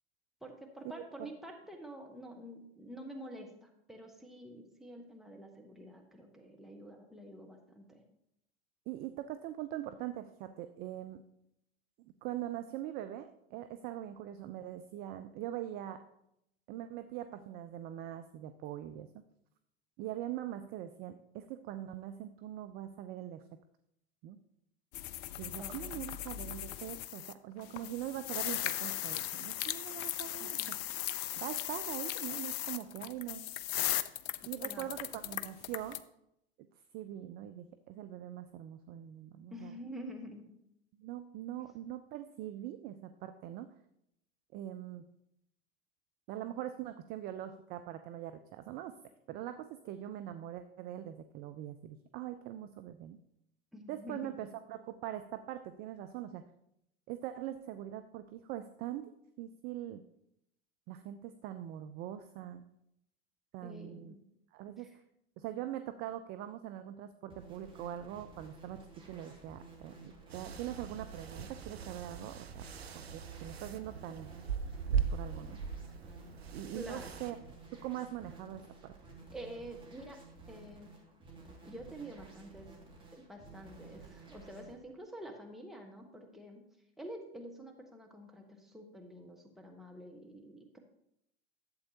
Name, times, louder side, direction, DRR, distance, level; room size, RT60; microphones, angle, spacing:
voice 1, 0.4-8.0 25.6-26.0 30.4-30.8 34.6-35.0 39.5-40.5 53.7-54.5 63.6-64.3 64.8-64.9 76.7-77.1 79.3-80.2 80.5-81.0 81.6-82.7 83.1-86.6 87.0-90.8, right 1 dB, ahead, 1 dB, 1.3 m, -48 dB
voice 2, 8.9-11.2 12.0-16.0 16.7-19.2 20.0-23.4 24.2-24.4 25.4-30.8 31.4-33.5 34.4-36.0 36.9-39.7 41.0-43.7 44.5-45.0 46.3-49.0 49.3-53.2 53.9-56.4 57.1-59.1 59.4-60.0 60.9-62.6 63.5-64.1 64.5-64.9 65.4-72.7 73.1-74.3 74.9-75.6 76.5-77.4 77.7-79.0, right 12 dB, 30° right, 9 dB, 0.4 m, -42 dB
sound 1, 24.9-27.3 27.6-36.0, left 13 dB, 40° left, 0.4 m, -38 dB
sound 2, 67.3-84.8, right 3 dB, 15° right, 2.3 m, -54 dB
roce de telas sinteticas, 70.3-77.3, right 7 dB, 75° right, 0.6 m, -39 dB
11.5 x 7.8 x 2.9 m, 0.78 s
figure-of-eight pair, 80°, 31 cm